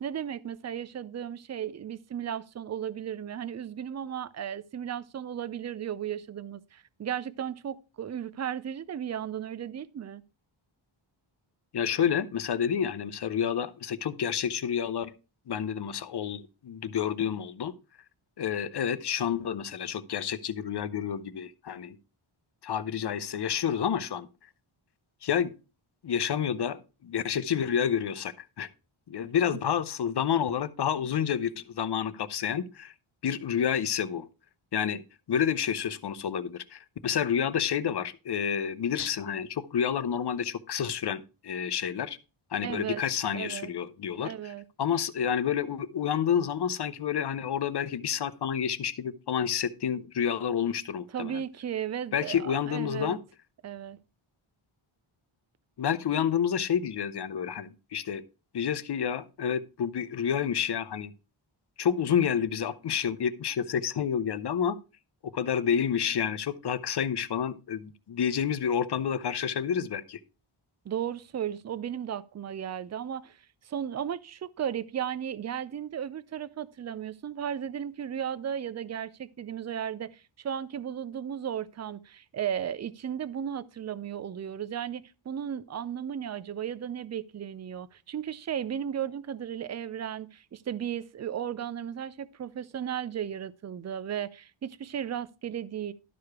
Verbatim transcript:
Ne demek mesela yaşadığım şey bir simülasyon olabilir mi? Hani üzgünüm ama e, simülasyon olabilir diyor bu yaşadığımız. Gerçekten çok ürpertici de bir yandan, öyle değil mi? Ya şöyle mesela dedin ya hani mesela rüyada mesela çok gerçekçi rüyalar ben dedim mesela oldu, gördüğüm oldu. Ee, evet şu anda mesela çok gerçekçi bir rüya görüyor gibi hani tabiri caizse yaşıyoruz ama şu an ya yaşamıyor da gerçekçi bir rüya görüyorsak ya biraz daha zaman olarak daha uzunca bir zamanı kapsayan bir rüya ise bu. Yani böyle de bir şey söz konusu olabilir. Mesela rüyada şey de var. E, bilirsin hani çok rüyalar normalde çok kısa süren e, şeyler. Hani böyle birkaç Evet, saniye evet, sürüyor diyorlar. evet. Ama s- yani böyle u- uyandığın zaman sanki böyle hani orada belki bir saat falan geçmiş gibi falan hissettiğin rüyalar olmuştur muhtemelen. Tabii ki ve Belki uyandığımızda evet, evet. belki uyandığımızda şey diyeceğiz yani böyle hani işte diyeceğiz ki ya evet bu bir rüyaymış ya hani çok uzun geldi bize altmış yıl yetmiş yıl seksen yıl geldi ama o kadar değilmiş yani çok daha kısaymış falan e, diyeceğimiz bir ortamda da karşılaşabiliriz belki. Doğru söylüyorsun. O benim de aklıma geldi ama son ama çok garip. Yani geldiğinde öbür tarafı hatırlamıyorsun. Farz edelim ki rüyada ya da gerçek dediğimiz o yerde şu anki bulunduğumuz ortam e, içinde bunu hatırlamıyor oluyoruz. Yani bunun anlamı ne acaba ya da ne bekleniyor? Çünkü şey benim gördüğüm kadarıyla evren, işte biz, e, organlarımız her şey profesyonelce yaratıldı ve hiçbir şey rastgele değil.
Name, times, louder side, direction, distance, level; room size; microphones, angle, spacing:
voice 1, 0.0-10.2 42.6-43.0 43.3-43.7 44.2-44.6 51.1-53.2 53.6-54.0 70.9-73.4 73.6-95.9, right 9 dB, 35° right, 0.5 m, -35 dB
voice 2, 11.7-15.1 15.5-17.7 18.4-22.0 22.6-24.3 25.2-25.5 26.0-28.7 29.1-32.9 33.2-34.3 34.7-35.0 35.3-42.2 42.5-44.5 44.8-51.4 52.1-53.2 55.8-58.2 58.5-61.1 61.8-64.8 65.2-70.2, left 8 dB, 55° left, 0.7 m, -29 dB
12.0 x 4.8 x 4.7 m
wide cardioid pair, 125°, 49 cm